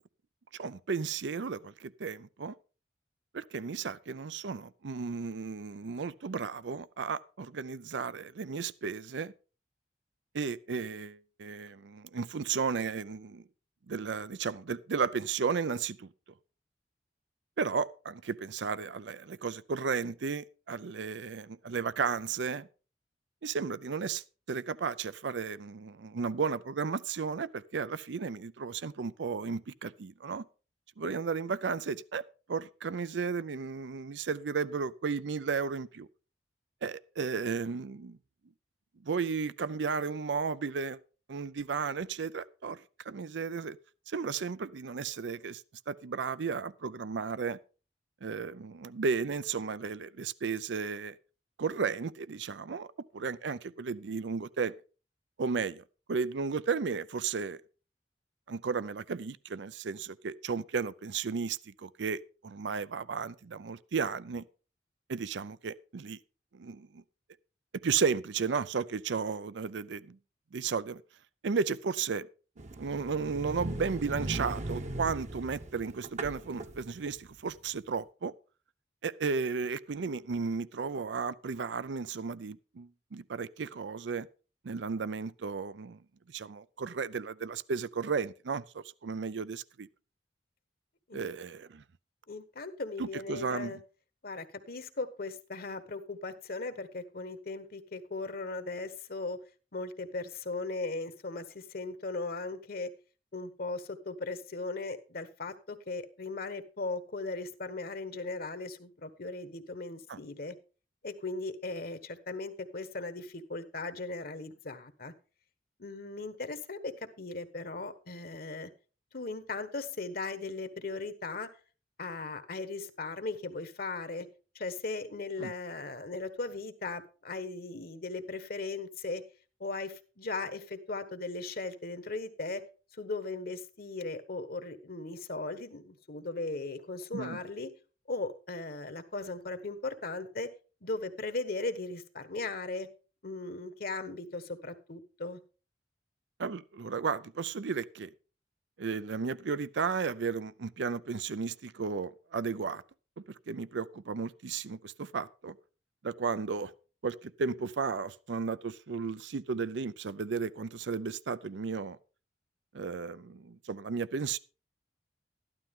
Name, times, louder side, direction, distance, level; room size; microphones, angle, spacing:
voice 1, 0.5-2.6 3.3-9.3 10.3-13.4 13.9-16.1 17.6-22.7 23.4-30.4 31.0-32.2 32.5-36.1 36.8-38.2 39.0-41.0 41.3-43.8 44.1-47.6 48.2-51.2 51.6-52.9 53.1-54.7 55.4-57.6 58.5-64.4 65.1-66.2 66.5-67.0 67.8-70.2 70.5-71.0 71.4-72.3 72.8-78.3 79.0-84.3 84.6-86.0 86.3-89.9 91.1-91.8 93.0-93.8 110.1-110.2 125.4-125.5 137.1-137.4 146.4-148.1 148.8-152.8 153.5-155.6 156.0-156.7 157.0-162.0 162.7-164.4, right 5 dB, 80° right, 0.5 m, -34 dB
sound 1, 72.6-77.6, right 1 dB, 40° right, 1.0 m, -39 dB
voice 2, 92.3-93.8 94.2-99.4 99.7-102.9 103.3-110.5 111.0-115.1 115.8-118.7 119.1-121.5 122.0-124.3 124.5-129.2 129.6-132.6 133.0-137.7 138.1-140.5 140.8-142.9 143.2-145.4, left 3 dB, 55° left, 1.2 m, -38 dB
13.0 x 12.0 x 3.7 m
head